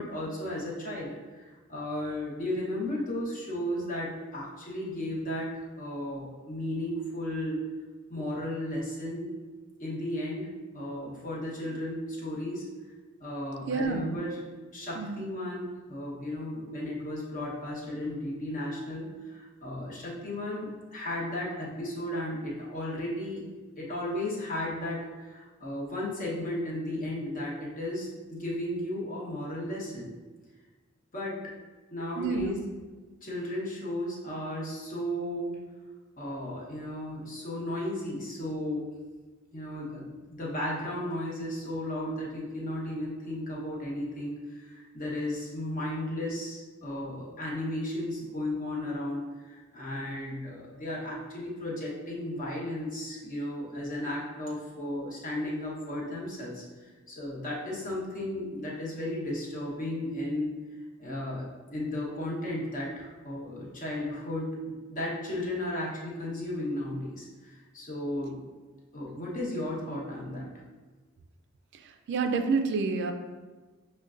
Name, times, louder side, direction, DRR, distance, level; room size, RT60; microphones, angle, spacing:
voice 1, 0.0-7.6 8.1-9.3 9.8-12.7 13.2-14.4 14.7-23.5 23.8-30.1 31.1-31.4 31.9-32.6 33.2-35.6 36.2-38.9 39.5-60.5 61.0-68.4 68.9-70.5, left 1 dB, 40° left, -5 dB, 0.9 m, -34 dB
voice 2, 13.7-14.2 15.0-15.3 32.2-32.6 71.8-73.1, right 4 dB, 60° right, 6 dB, 0.3 m, -29 dB
6.4 x 2.2 x 2.4 m, 1.3 s
head